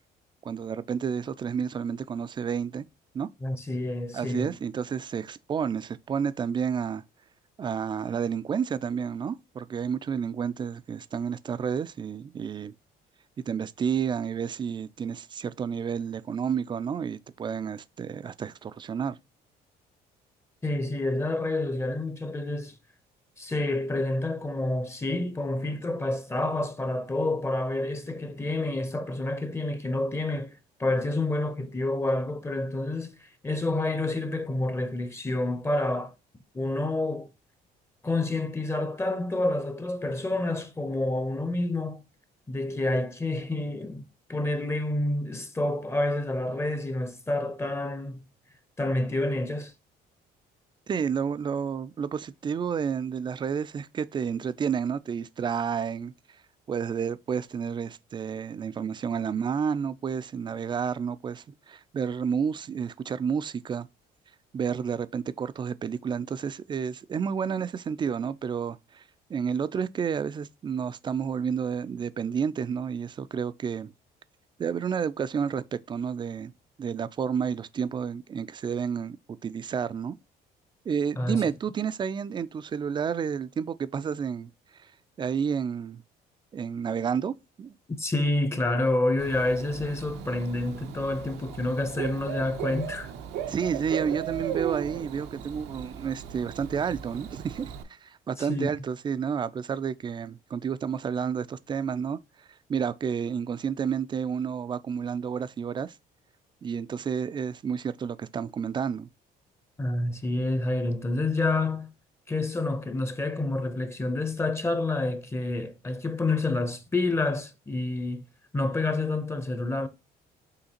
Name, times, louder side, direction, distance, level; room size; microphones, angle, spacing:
voice 1, 0.4-2.8 3.1-3.3 4.1-7.0 7.6-12.7 13.4-19.2 50.9-56.1 56.7-63.9 64.5-69.0 69.3-73.9 74.6-76.5 76.8-80.2 80.9-84.5 85.2-86.0 86.5-87.8 93.5-102.2 102.7-105.9 106.6-109.1, right 7 dB, 25° right, 0.4 m, -30 dB
voice 2, 3.4-4.5 20.6-22.8 23.4-36.1 36.5-37.3 38.0-42.0 42.5-48.2 48.8-49.7 81.2-81.5 88.0-93.1 98.4-98.7 109.8-111.9 112.3-118.2 118.5-119.9, left 2 dB, 15° left, 0.7 m, -28 dB
Bird / Cricket, 89.2-97.8, right 9 dB, 85° right, 0.7 m, -37 dB
6.5 x 2.8 x 2.8 m
cardioid pair, 110°, 17 cm